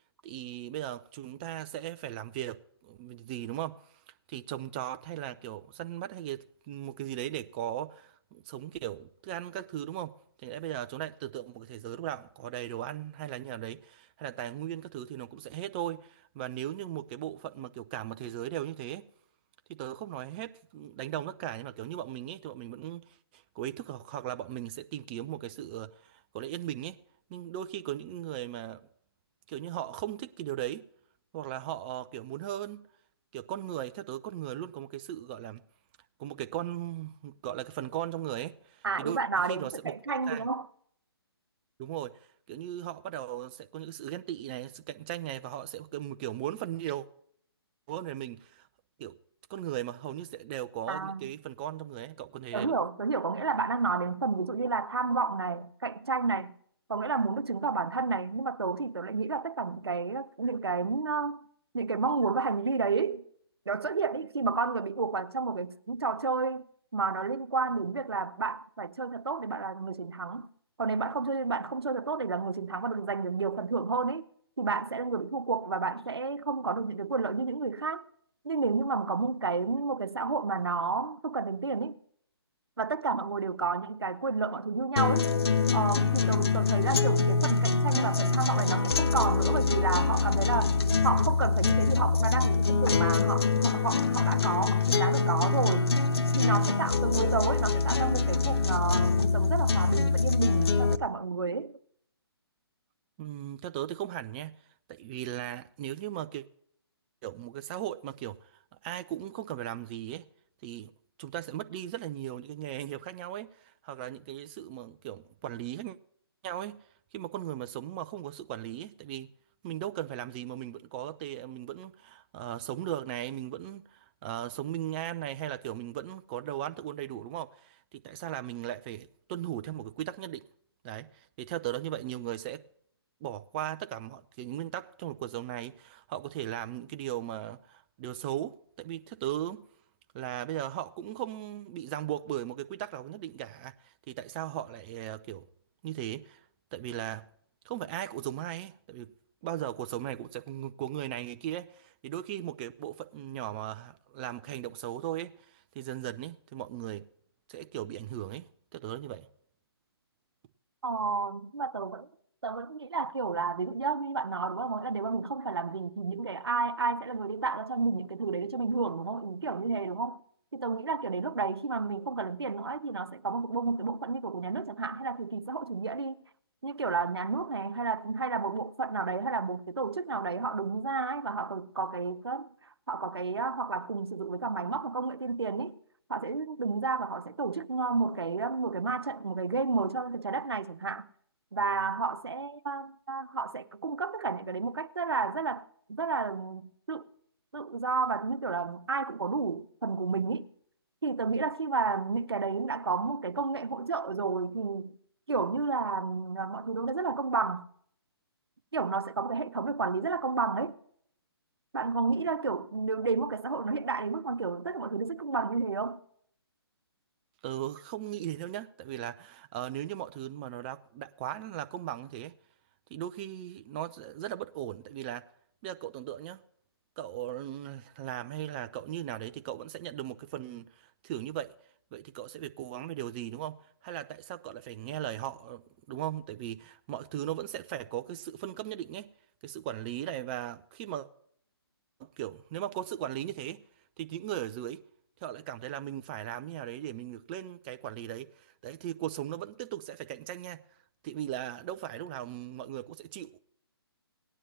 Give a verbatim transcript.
Thì bây giờ chúng ta sẽ phải làm việc gì đúng không? Thì trồng trọt hay là kiểu săn bắt hay cái, một cái gì đấy để có sống kiểu thức ăn các thứ đúng không? Thì lẽ bây giờ chúng ta tưởng tượng một cái thế giới lúc nào cũng có đầy đồ ăn hay là như nào đấy, hay là tài nguyên các thứ thì nó cũng sẽ hết thôi. Và nếu như một cái bộ phận mà kiểu cả một thế giới đều như thế thì tớ không nói hết đánh đồng tất cả, nhưng mà kiểu như bọn mình ấy thì bọn mình vẫn có ý thức, hoặc, hoặc là bọn mình sẽ tìm kiếm một cái sự ờ, có lẽ yên bình ấy. Nhưng đôi khi có những người mà kiểu như họ không thích cái điều đấy, hoặc là họ kiểu muốn hơn. Kiểu con người, theo tớ con người luôn có một cái sự gọi là có một cái con, gọi là cái phần con trong người ấy, À, thì ý đôi bạn nói khi đến nó sự sẽ bộc cạnh tranh đúng ra. không? Đúng rồi, kiểu như họ bắt đầu sẽ có những cái sự ghen tị này, sự cạnh tranh này, và họ sẽ kiểu kiểu muốn phần nhiều hơn về mình. Kiểu con người mà hầu như sẽ đều có những À, cái phần con trong người ấy, cậu có thấy tớ thế không? hiểu, tớ hiểu có nghĩa là bạn đang nói đến phần ví dụ như là tham vọng này, cạnh tranh này, có nghĩa là muốn được chứng tỏ bản thân này, nhưng mà tớ thì tớ lại nghĩ là tất cả những cái những cái ờ, những cái mong muốn và hành vi đấy nó xuất hiện ý, khi mà con người bị buộc vào trong một cái trò chơi mà nó liên quan đến việc là bạn phải chơi thật tốt để bạn là người chiến thắng. Còn nếu bạn không chơi bạn không chơi thật tốt để là người chiến thắng và được giành được nhiều phần thưởng hơn ấy, thì bạn sẽ là người bị thua cuộc và bạn sẽ không có được những cái quyền lợi như những người khác. Nhưng nếu như mà có một cái một cái xã hội mà nó không cần đến tiền ấy, và tất cả mọi người đều có những cái quyền lợi mọi thứ như nhau ấy, ờ, thì tôi, tôi thấy là kiểu cái phần cạnh tranh và phần tham vọng này nó sẽ không còn nữa, bởi vì là họ cảm thấy là họ không cần phải như thế vì họ cũng đã đạt được những cái điều mà họ họ họ họ đã có, họ xứng đáng được có rồi. Thì nó sẽ tạo từ người tớ ấy, nó sẽ tạo ra một cái cuộc ờ, cuộc sống rất là hòa bình và yên bình cho tất cả mọi người ấy. Ừm, theo tớ thì không hẳn nha. Tại vì là nếu như mà kiểu, kiểu một cái xã hội mà kiểu ai cũng không cần phải làm gì ấy, thì chúng ta sẽ mất đi rất là nhiều những cái nghề nghiệp khác nhau ấy, hoặc là những cái sự mà kiểu quản lý khác nhau ấy. Khi mà con người mà sống mà không có sự quản lý ấy, tại vì mình đâu cần phải làm gì mà mình vẫn có tiền, mình vẫn ờ, sống được này, mình vẫn ờ, sống bình an này, hay là kiểu mình vẫn có đồ ăn thức uống đầy đủ đúng không? Thì tại sao là mình lại phải tuân thủ theo một cái quy tắc nhất định? Đấy, thì theo tớ là như vậy, nhiều người sẽ bỏ qua tất cả mọi cái nguyên tắc trong cuộc sống này. Họ có thể làm những cái điều mà điều xấu, tại vì theo tớ là bây giờ họ cũng không bị ràng buộc bởi một cái quy tắc nào nhất định cả. Thì tại sao họ lại ờ, kiểu như thế? Tại vì là không phải ai cũng giống ai ấy. Tại vì bao giờ cuộc sống này cũng sẽ có ng- có người này người kia ấy. Thì đôi khi một cái bộ phận nhỏ mà làm một cái hành động xấu thôi ấy, thì dần dần ấy thì mọi người sẽ kiểu bị ảnh hưởng ấy. Theo tớ là như vậy. Ờ, nhưng mà tớ vẫn tớ vẫn nghĩ là kiểu là ví dụ nhá, như bạn nói đúng không? Nghĩa là nếu mà mình không phải làm gì thì những cái ai ai sẽ là người đi tạo ra cho mình những cái thứ đấy để cho mình hưởng đúng không? Ý kiểu như thế đúng không? Thì tớ nghĩ là kiểu đến lúc đấy khi mà mình không cần đến tiền nữa ấy, thì nó sẽ có một bộ một cái bộ phận như kiểu của nhà nước chẳng hạn, hay là thời kỳ xã hội chủ nghĩa đi, như kiểu là nhà nước này, hay là hay là một bộ phận nào đấy, hay là một cái tổ chức nào đấy họ đứng ra ấy, và họ có, có cái cái- họ có cái ờ, hoặc là cùng sử dụng với cả máy móc và công nghệ tiên tiến ấy, họ sẽ đứng ra và họ sẽ tổ chức ờ, một cái ờ, một cái ma trận, một cái game mới cho cái trái đất này chẳng hạn. Và họ sẽ ờ, ờ, họ sẽ cung cấp tất cả những cái đấy một cách rất là rất là rất là tự tự do, và như kiểu là ai cũng có đủ phần của mình ý. Thì tớ nghĩ là khi mà những cái đấy đã có một cái công nghệ hỗ trợ rồi thì kiểu như là ờ, mọi thứ nó đã rất là công bằng, kiểu nó sẽ có một cái hệ thống để quản lý rất là công bằng ấy. Bạn có nghĩ là kiểu nếu đến một cái xã hội nó hiện đại đến mức mà kiểu tất cả mọi thứ nó rất công bằng như thế không? Tớ không nghĩ thế đâu nhá, tại vì là ờ, nếu như mọi thứ mà nó đã đã quá là công bằng như thế thì đôi khi nó sẽ rất là bất ổn. Tại vì là bây giờ cậu tưởng tượng nhá, cậu làm hay là cậu như nào đấy thì cậu vẫn sẽ nhận được một cái phần thưởng như vậy. Vậy thì cậu sẽ phải cố gắng về điều gì đúng không? Hay là tại sao cậu lại phải nghe lời họ đúng không? Tại vì mọi thứ nó vẫn sẽ phải có cái sự phân cấp nhất định ấy, cái sự quản lý này. Và khi mà kiểu nếu mà có sự quản lý như thế thì những người ở dưới thì họ lại cảm thấy là mình phải làm như nào đấy để mình được lên cái quản lý đấy. Đấy thì cuộc sống nó vẫn tiếp tục sẽ phải cạnh tranh nha. Thì vì là đâu phải lúc nào mọi người cũng sẽ chịu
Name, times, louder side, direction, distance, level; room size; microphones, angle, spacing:
voice 1, 0.2-3.8 4.3-10.1 10.4-19.0 19.7-27.0 27.3-28.8 29.5-30.8 31.3-32.8 33.3-35.6 36.2-39.2 39.5-40.5 41.8-47.1 47.9-48.7 49.0-49.2 49.5-52.7 103.2-104.5 104.9-106.5 107.2-110.3 110.6-110.9 111.2-116.0 116.4-116.8 117.1-119.3 119.6-130.4 130.8-132.6 133.2-139.6 140.1-145.4 145.8-146.4 146.7-147.3 147.6-149.1 149.4-157.0 157.5-159.3 217.4-222.3 222.9-225.3 225.6-226.4 227.0-231.5 231.9-235.6 235.9-239.1 239.4-241.1 242.0-243.6 244.0-244.8 245.2-250.6 251.0-253.4, right 12 dB, 25° right, 0.5 m, -37 dB
voice 2, 38.8-40.7 50.9-51.3 52.5-56.5 56.9-61.4 61.7-63.2 63.7-66.6 66.9-70.5 70.8-74.2 74.6-78.0 78.4-82.0 82.8-85.3 85.7-90.8 91.0-95.9 96.4-101.8 160.8-162.1 162.4-170.2 170.5-176.2 176.6-182.5 182.9-185.8 186.1-191.1 191.5-197.1 197.5-200.5 201.0-205.0 205.3-207.7 208.7-210.8 211.7-216.0, right 4 dB, 75° right, 0.9 m, -31 dB
sound 1, 85.0-101.0, left 4 dB, 70° left, 0.8 m, -25 dB
18.5 x 9.9 x 2.9 m
figure-of-eight pair, 135°, 13 cm